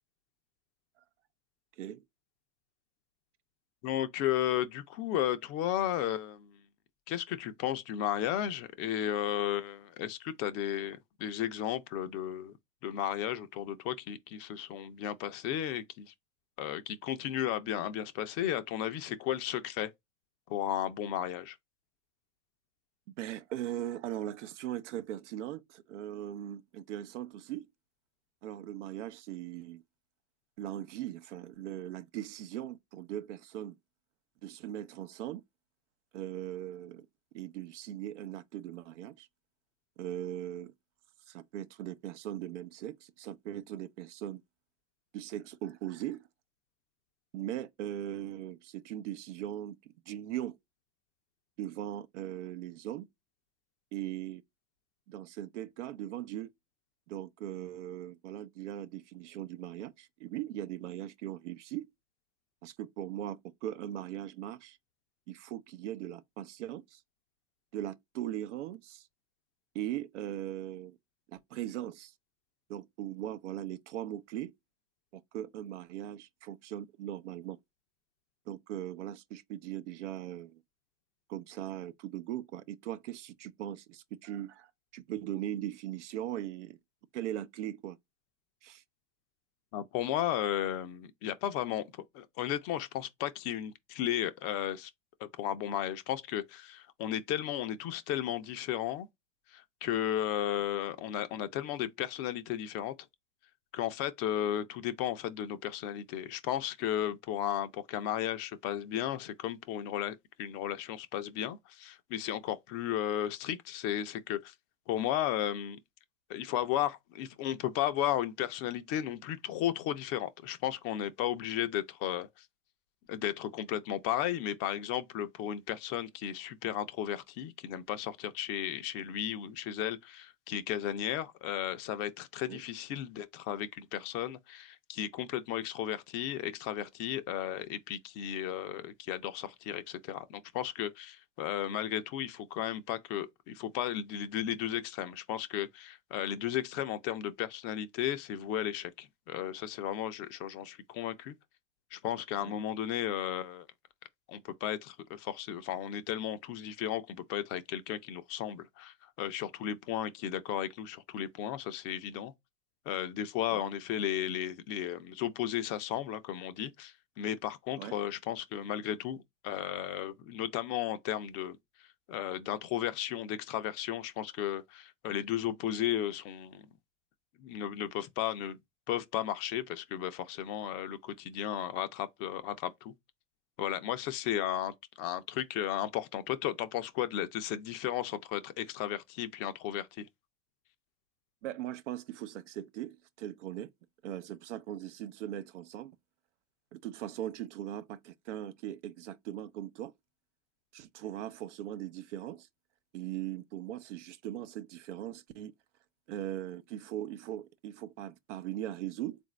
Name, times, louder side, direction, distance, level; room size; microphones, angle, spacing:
voice 1, 3.8-6.6 7.1-12.5 12.8-16.1 16.6-19.9 20.5-21.6 89.7-91.8 92.1-94.9 95.2-99.1 99.5-102.9 103.7-114.5 114.9-115.8 116.3-122.4 123.1-151.3 151.9-153.7 154.3-162.3 162.9-171.6 172.1-176.6 177.4-178.6 178.9-182.9 183.6-190.1, left 11 dB, 40° left, 0.6 m, -34 dB
voice 2, 23.2-27.7 28.4-29.8 30.6-33.8 34.4-35.4 36.1-37.1 37.3-39.3 40.0-40.7 41.3-44.4 45.1-46.2 47.3-50.6 51.6-53.1 53.9-54.4 55.1-56.5 57.1-61.9 62.6-64.8 65.3-67.0 67.7-69.1 69.7-71.0 71.3-72.1 72.7-74.5 75.1-77.6 78.5-80.6 81.3-86.8 87.1-88.0 88.6-88.8 132.5-132.6 152.4-152.5 163.5-163.7 167.8-168.0 191.4-193.7 194.0-196.0 196.7-199.9 200.7-202.5 202.9-205.5 206.1-209.2, right 12 dB, 65° right, 0.7 m, -39 dB
3.8 x 2.6 x 3.1 m
hypercardioid pair, 115°, 38 cm